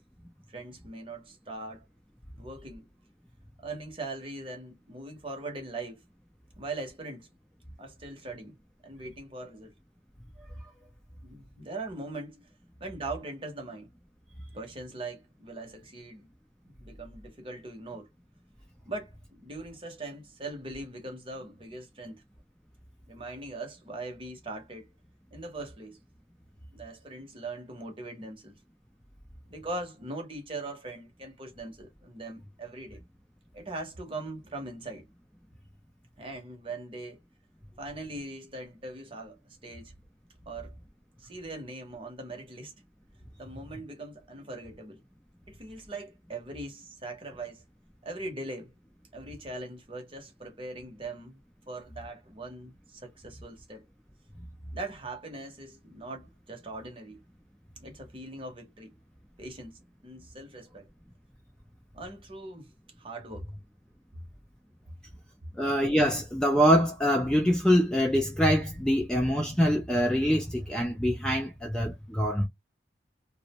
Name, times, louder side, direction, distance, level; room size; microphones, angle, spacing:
voice 1, 0.5-1.9 2.4-2.9 3.6-6.0 6.6-7.3 7.8-8.6 8.8-9.7 11.2-12.5 12.8-13.9 14.5-16.3 16.6-18.1 18.9-22.2 23.1-24.9 25.3-26.0 26.7-28.5 29.5-33.0 33.5-35.1 36.2-37.2 37.8-39.9 40.5-40.7 41.2-42.7 43.4-45.0 45.5-47.6 48.0-48.7 49.1-51.4 51.7-53.8 54.7-57.2 57.8-58.9 59.4-60.9 61.9-63.5, right 2 dB, 30° right, 0.7 m, -41 dB
voice 2, 65.6-72.5, equal, 5° left, 0.4 m, -24 dB
2.5 x 2.0 x 2.8 m
head